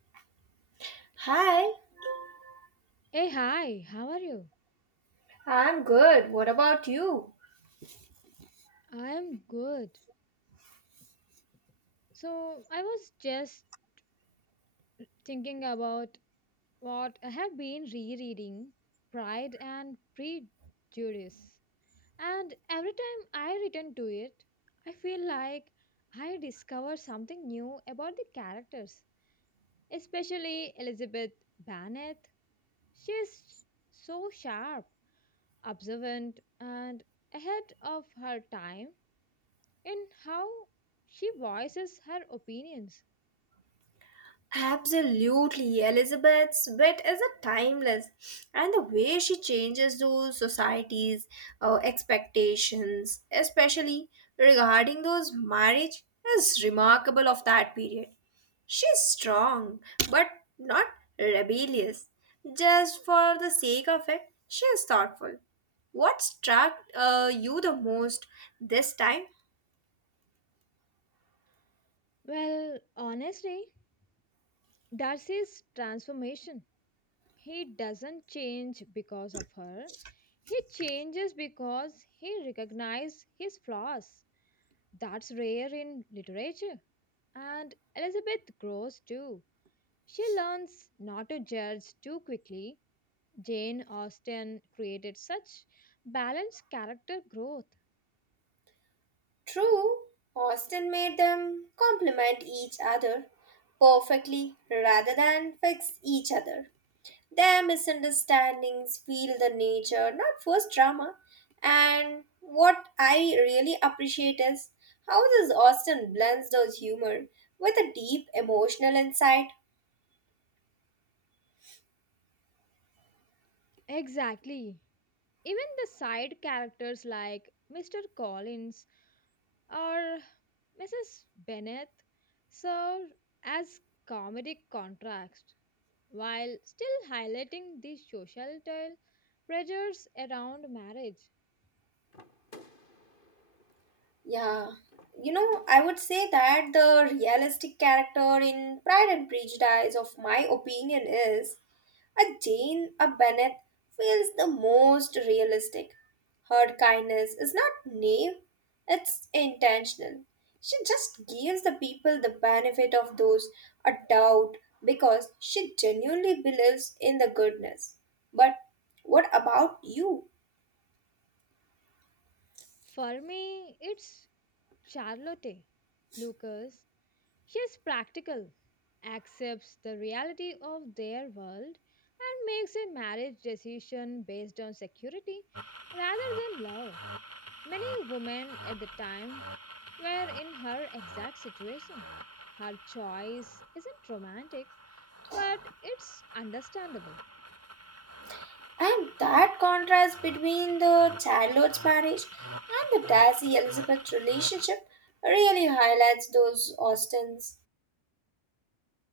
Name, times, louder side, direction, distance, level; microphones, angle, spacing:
voice 1, 0.8-2.5 5.5-7.3 44.5-54.1 54.4-56.0 56.2-58.1 58.7-62.0 62.4-64.3 64.5-65.4 65.9-68.2 68.6-69.3 99.5-100.1 100.4-103.3 103.8-106.7 107.4-111.1 111.6-114.6 115.1-117.3 117.6-119.5 144.3-144.8 145.2-151.5 152.2-153.6 154.0-155.9 156.5-158.4 158.9-160.2 160.6-163.5 163.8-167.8 168.3-168.6 169.0-170.2 195.3-195.4 198.3-198.5 198.8-202.3 202.7-204.8 205.2-207.4, right 5 dB, 55° right, 1.5 m, -25 dB
voice 2, 3.1-4.5 8.9-9.9 12.1-13.6 15.3-16.1 16.8-18.7 19.1-20.5 20.9-21.5 22.2-24.3 24.9-25.6 26.1-29.0 29.9-31.3 31.7-32.2 33.0-33.6 33.9-34.8 35.6-36.3 36.6-37.0 37.3-38.9 39.8-40.7 41.1-43.0 72.2-73.7 74.9-76.6 77.4-79.9 80.5-84.1 85.0-86.8 87.3-89.4 90.1-92.7 93.4-97.6 123.9-124.8 125.4-127.4 127.7-128.8 129.7-130.3 130.8-131.2 131.5-131.9 132.5-133.1 133.4-133.8 134.1-135.3 136.1-139.0 139.5-141.1 172.9-174.2 174.9-175.6 176.2-176.8 177.5-178.5 179.0-181.7 182.2-185.7 185.9-187.0 187.6-189.4 190.0-192.0 192.6-194.6 195.3-197.2, right 1 dB, 10° left, 0.7 m, -37 dB
sound 1, 142.1-146.2, left 1 dB, 45° left, 5.7 m, -57 dB
sound 2, 185.5-204.7, right 1 dB, 10° right, 1.7 m, -46 dB
omnidirectional pair, 1.2 m